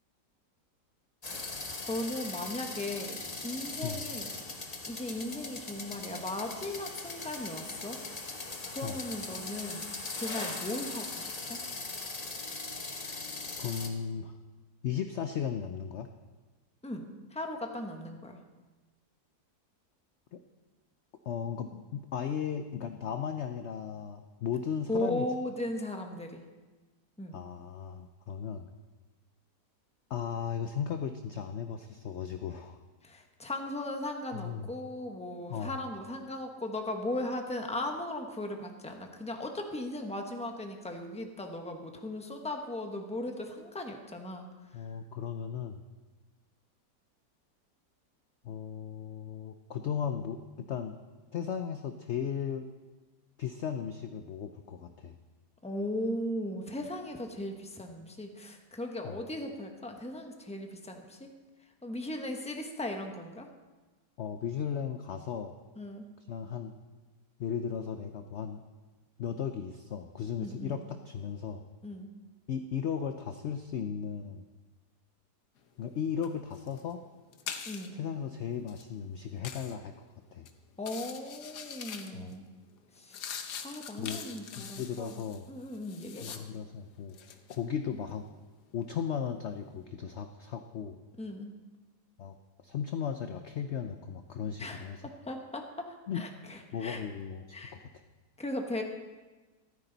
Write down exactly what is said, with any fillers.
저는 만약에 음. 인생에 이제 인생이 정말이야 마지막 순간이 왔어? 어. 그러면은 너는 그날 뭘 하고 싶어? 그럼 이십사 시간이 남는 거야? 응, 하루가 딱 남는 거야. 그래? 어, 그러니까 아예, 그러니까 나만이 아니라 모든 사람이, 모든 사람들이. 응. 아, 그러면, 아, 이거 생각을 진짜 안 해봤었어가지고. 장소는 음, 상관없고, 뭐, 사람도 어, 상관없고, 너가 뭘 하든 아무런 구애를 받지 않아. 그냥 어차피 인생 마지막이니까 여기에다 너가 뭐 돈을 쏟아부어도 뭘 해도 상관이 없잖아. 어, 그러면은, 어, 그동안 뭐, 일단 세상에서 제일 비싼 음식을 먹어볼 것 같아. 오, 세상에서 제일 비싼 음식? 그런 게 어, 어디서 팔까? 세상에서 제일 비싼 음식? 어, 미슐랭 쓰리스타 이런 건가? 어, 미슐랭 가서 응, 그냥 한, 예를 들어서 내가 뭐 한 몇 억이 있어. 그 응, 중에서 일억 응, 딱 주면서 응. 이 일억을 다 쓸 수 있는, 그러니까 이 일억을 다 써서 응. 세상에서 제일 맛있는 음식을 해달라 할 것 같아. 오, 어, 아, 나는 뭐, 예를 뭐랄까? 응, 응, 들어서, 응, 얘기해봐. 예를 들어서 뭐, 고기도 막 오천만 원짜리 고기도 사, 사고, 응. 막 삼천만 원짜리 막 캐비어 넣고 막 그런 식으로 해서 먹어보고 싶을 것 같아. 그래서 백,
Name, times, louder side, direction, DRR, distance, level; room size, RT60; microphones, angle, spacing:
sound 1, 1.2-13.9, left 3 dB, 30° left, 1.0 m, -40 dB
voice 1, 1.9-3.2 3.4-4.3 4.9-8.0 8.7-11.6 16.8-17.1 17.3-18.4 24.9-26.4 27.2-27.4 33.0-44.5 55.6-61.3 61.8-63.5 65.8-66.1 70.4-70.8 71.8-72.1 77.6-78.0 80.8-82.5 83.0-85.1 85.5-86.3 91.2-91.5 94.6-94.8 95.2-97.0 97.5-97.7 98.4-98.8, left 1 dB, 5° left, 3 dB, 0.9 m, -37 dB
voice 2, 13.6-14.4 14.8-16.1 20.3-20.4 21.3-25.3 27.3-28.7 30.1-32.8 34.3-34.7 35.5-35.8 44.7-45.8 48.4-51.0 51.3-52.7 53.4-55.2 59.0-59.2 64.2-65.5 66.2-66.7 67.4-68.6 69.2-71.6 72.5-74.4 75.8-77.0 77.9-79.9 80.3-80.5 82.1-82.4 84.0-84.2 84.6-85.5 86.2-87.2 87.5-88.3 88.7-91.0 92.2-92.3 92.6-95.0 96.1-96.3 96.7-97.8, left 7 dB, 65° left, 7 dB, 0.7 m, -36 dB
sound 2, 75.7-76.0 76.2-78.0 78.6-78.9 79.4-79.8 80.3-80.5 80.8-82.3 82.7-86.7 87.0-87.6, left 7 dB, 80° left, 1.5 m, -43 dB
14.5 x 13.0 x 4.0 m, 1.3 s
omnidirectional pair, 1.8 m